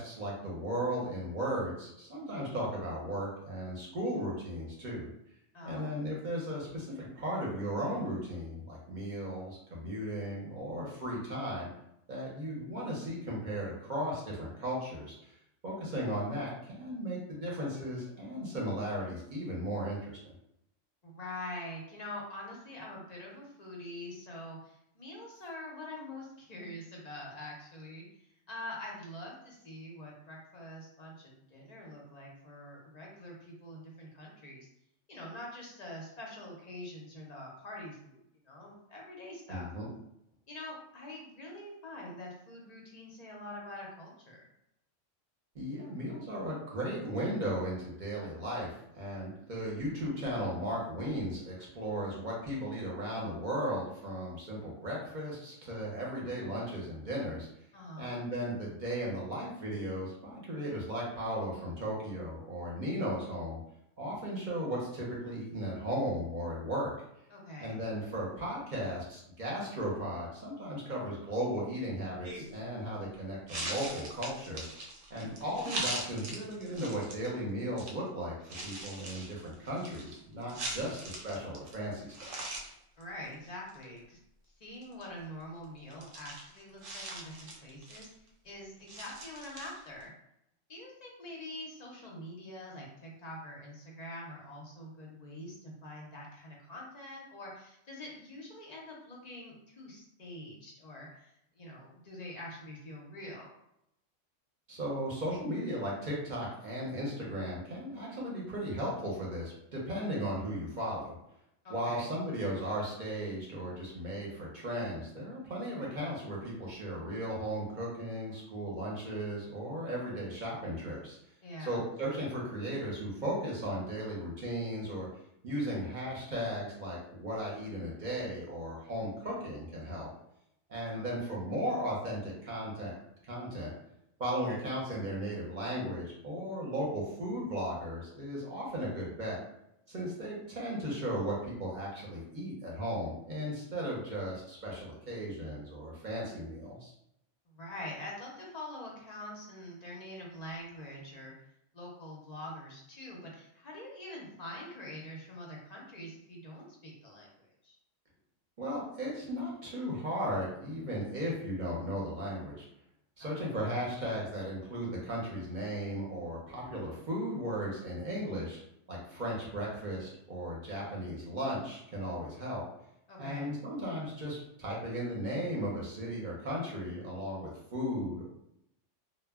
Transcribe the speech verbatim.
like The World in Words sometimes talk about work and school routines too. And Oh, then if there's a specific part of your own routine, like meals, commuting, or free time, that you'd want to see compared across different cultures, focusing on that can make the differences and similarities even more interesting. right. You know, honestly, I'm a bit of a foodie, so meals are what I'm most curious about, actually. Uh, I'd love to see what breakfast, lunch, and dinner look like for regular people in different countries. You know, not just uh, special occasions or the party food, you know, everyday stuff. hmm You know, I really find that food routines say a lot about a culture. Yeah, meals are a great window into daily life. And the YouTube channel Mark Wiens explores what people eat around the world from simple breakfasts to everyday lunches and dinners. Uh huh. And then the day in the life videos by creators like Paolo from Tokyo or Nino's Home often show what's typically eaten at home or at work. And Okay. then for podcasts, Gastropod sometimes covers global eating habits Peace. and how they connect to local culture. And all these options really get into what daily meals look like for people in different countries, not just the special or fancy stuff. Right, exactly. Just seeing what a normal meal actually looks like in different places is exactly what I'm after. Do you think maybe social media like TikTok or Instagram are also good ways to find that kind of content? Or does it usually end up looking too staged? Or, you know, do they actually feel real? So, social media like TikTok and Instagram can actually be pretty helpful for this, depending on who you follow. While Okay. some videos are staged or just made for trends, there are plenty of accounts where people share real home cooking, school lunches, or everyday shopping trips. So, Yeah. searching for creators who focus on daily routines or using hashtags like what I eat in a day or home cooking can help. And then for more authentic content, content following accounts in their native language or local food vloggers is often a good bet, since they tend to show what people actually eat at home instead of just special occasions or fancy meals. Right. I'd love to follow accounts in their native language or local vloggers too, but how do you even find creators from other countries if you don't speak the language? Well, it's not too hard, even if you don't know the language. Searching for Oh, hashtags that include the country's name or popular food words in English, like French breakfast or Japanese lunch, can always help. And okay. sometimes just typing in the name of a city or country along with food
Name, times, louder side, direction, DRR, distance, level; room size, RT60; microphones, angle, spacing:
voice 1, 0.0-5.1 5.6-11.7 12.1-15.3 15.6-20.2 39.5-39.9 45.5-57.5 58.0-63.6 64.0-66.9 67.6-74.6 75.1-82.3 104.7-111.2 111.7-121.2 121.6-125.1 125.4-130.1 130.7-132.9 133.2-133.7 134.2-139.4 139.9-146.9 158.6-162.7 163.2-168.6 168.9-172.6 173.2-178.3, equal, 45° right, -4 dB, 0.7 m, -36 dB
voice 2, 5.5-6.0 21.0-34.7 35.1-39.7 40.5-44.4 57.7-58.2 67.3-67.8 75.2-75.6 83.0-84.2 84.6-90.1 90.7-103.5 111.6-112.1 121.4-121.8 130.9-131.0 147.5-151.3 151.7-157.8 163.2-163.5 173.1-173.5, left 1 dB, 50° left, -3 dB, 0.5 m, -45 dB
sound 1, 72.2-72.6 73.5-77.3 77.8-77.9 78.4-81.8 82.1-82.7 83.0-83.1 83.4-83.8 84.8-85.1 85.9-88.3 88.9-90.0, right 2 dB, 85° right, 1.0 m, -41 dB
2.1 x 2.1 x 3.4 m, 0.79 s
omnidirectional pair, 1.3 m